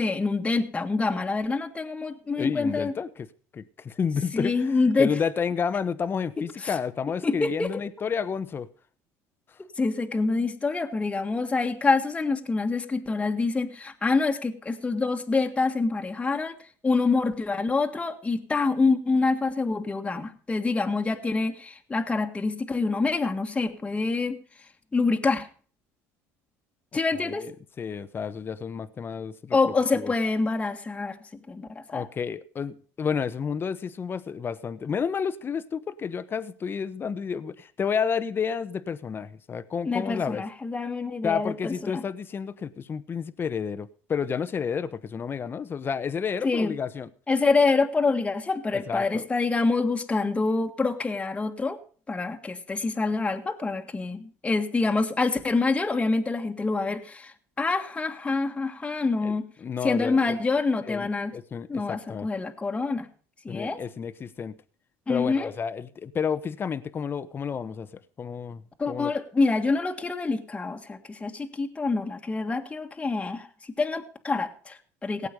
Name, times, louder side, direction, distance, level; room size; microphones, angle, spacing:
voice 1, 0.0-2.9 4.3-5.1 6.4-6.8 7.2-7.8 9.8-16.5 16.8-24.4 24.9-25.5 26.9-27.5 29.5-31.2 31.5-32.1 39.9-42.0 46.4-46.7 47.3-51.8 52.1-59.5 59.8-61.4 61.7-63.1 63.5-63.8 65.1-65.5 68.8-73.5 73.8-75.3, left 3 dB, 20° left, 1.6 m, -26 dB
voice 2, 2.4-3.3 3.5-8.7 9.5-9.6 27.3-30.1 31.9-40.4 41.2-47.1 48.7-49.3 59.2-59.3 59.6-60.4 60.9-62.3 63.5-64.6 65.1-67.9 68.2-69.1, left 6 dB, 35° left, 1.0 m, -31 dB
17.5 x 8.3 x 5.2 m
supercardioid pair, 95°, 7 cm